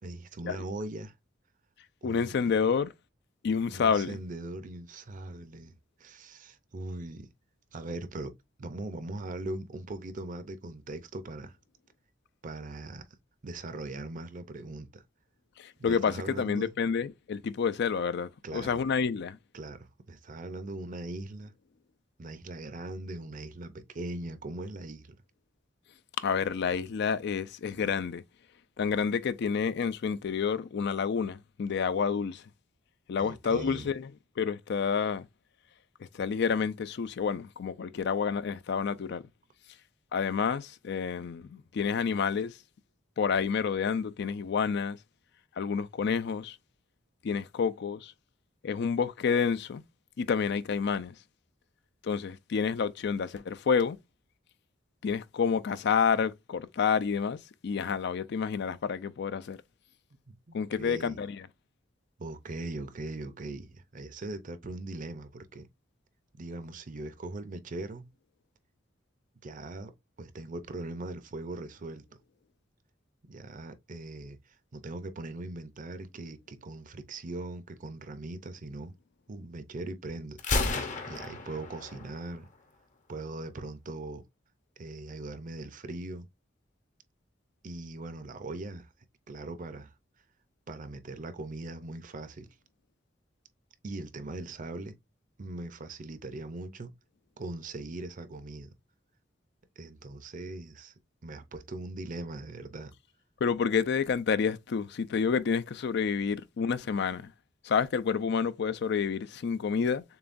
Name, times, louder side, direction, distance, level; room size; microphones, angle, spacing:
voice 1, 0.0-1.1 2.0-2.3 3.7-7.3 7.7-11.6 12.4-13.1 13.4-15.0 15.8-16.7 18.4-18.8 19.5-21.5 22.2-25.1 33.2-33.9 60.3-61.2 62.2-65.7 66.4-68.1 69.4-69.9 70.2-72.0 73.3-74.4 74.7-78.9 79.3-80.4 81.1-82.5 83.1-84.2 84.8-86.3 87.6-88.9 89.3-89.9 90.7-92.5 93.8-95.0 95.4-96.9 97.4-98.7 99.8-100.9 101.2-102.9, right 2 dB, 45° right, 0.6 m, -40 dB
voice 2, 2.0-2.9 3.4-4.2 15.6-19.4 26.2-28.2 28.8-32.4 33.1-34.1 34.4-35.3 36.1-39.2 40.1-42.5 43.2-45.0 45.6-46.6 47.2-48.1 48.6-49.8 50.2-51.1 52.0-54.0 55.0-57.4 57.6-59.6 60.5-61.5 103.4-107.3 107.6-110.0, left 6 dB, 60° left, 0.4 m, -29 dB
Gunshot gunfire, 80.4-82.4, left 3 dB, 40° left, 0.8 m, -32 dB
6.8 x 2.3 x 2.5 m
head